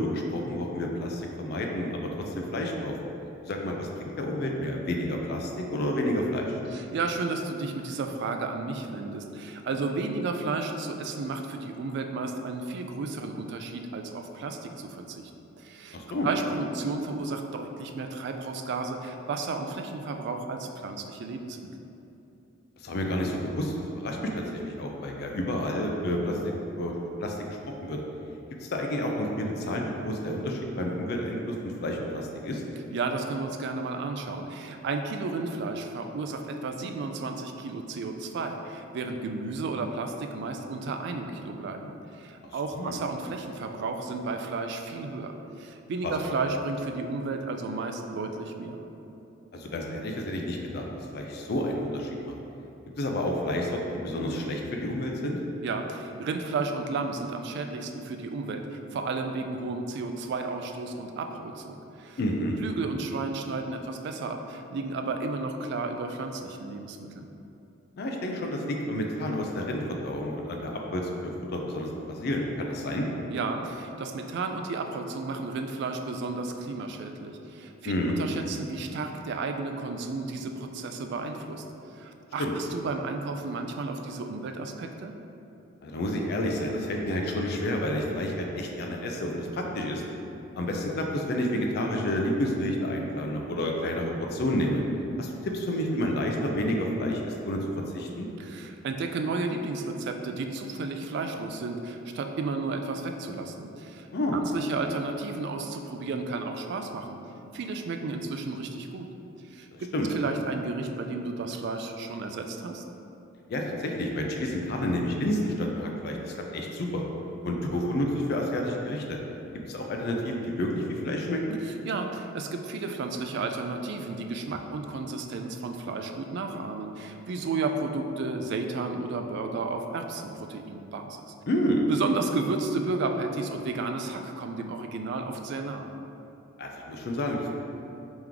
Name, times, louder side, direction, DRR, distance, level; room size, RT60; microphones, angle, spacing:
voice 1, 0.0-3.0 3.4-6.6 15.9-16.3 22.8-26.4 26.8-28.0 28.6-32.6 42.7-42.9 46.0-46.1 49.5-50.8 51.1-52.3 53.0-55.4 62.2-62.6 68.0-73.1 77.8-78.2 82.4-82.5 85.8-90.0 90.6-94.8 95.2-97.6 97.9-98.3 104.1-104.4 109.7-110.1 113.5-117.0 117.4-119.2 119.7-121.5 131.5-131.8 136.6-137.5, left 1 dB, 55° left, 1 dB, 0.4 m, -30 dB
voice 2, 6.7-15.3 15.6-16.0 16.2-21.6 32.9-48.8 55.6-62.2 62.6-67.3 73.3-81.6 81.9-85.1 98.4-107.2 107.5-109.1 109.4-112.8 121.9-131.3 131.9-135.9, right 3 dB, 60° right, 5 dB, 0.3 m, -33 dB
3.5 x 3.0 x 3.7 m, 2.8 s
head